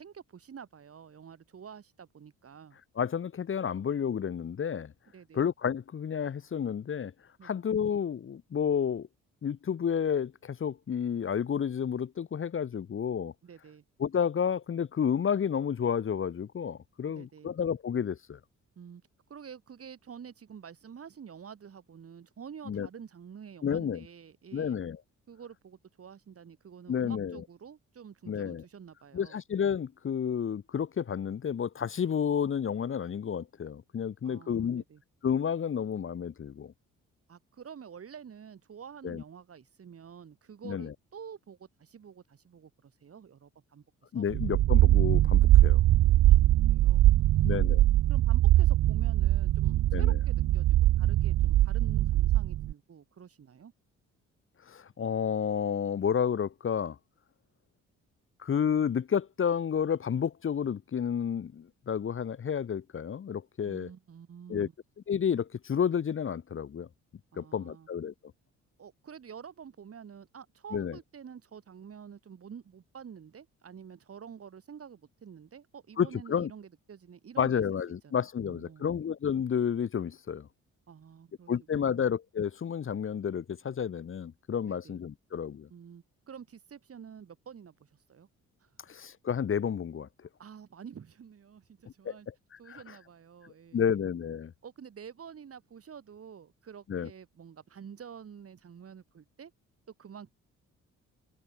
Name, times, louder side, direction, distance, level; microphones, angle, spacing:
voice 1, 0.0-2.8 5.1-5.4 7.4-7.5 13.4-13.8 17.0-17.5 18.8-19.0 19.3-24.8 25.3-29.4 34.2-35.0 37.3-43.8 44.1-44.3 46.2-47.6 48.1-53.7 63.6-64.7 67.3-67.9 68.8-77.6 78.0-78.9 80.9-82.0 84.7-85.0 85.7-88.3 88.6-88.7 90.4-92.3 92.6-94.0 94.6-99.5 100.0-100.3, right 7 dB, 50° right, 7.1 m, -48 dB
voice 2, 3.0-4.9 5.3-7.1 7.4-9.1 9.4-13.3 14.0-18.4 22.7-22.9 23.6-24.0 24.5-25.0 26.9-27.4 28.3-28.6 29.1-34.8 35.2-36.7 39.0-39.2 40.6-40.9 44.1-45.8 47.4-47.8 49.9-50.2 54.7-57.0 58.4-63.9 64.5-64.7 65.1-66.9 67.4-68.1 70.7-71.0 76.0-76.5 77.4-80.5 81.5-85.7 88.9-90.1 92.0-92.3 92.7-92.8 93.4-94.5 96.9-97.1, left 7 dB, 45° left, 1.3 m, -31 dB
sound 1, 44.3-52.7, right 14 dB, 70° right, 0.9 m, -22 dB
cardioid pair, 90°, 30 cm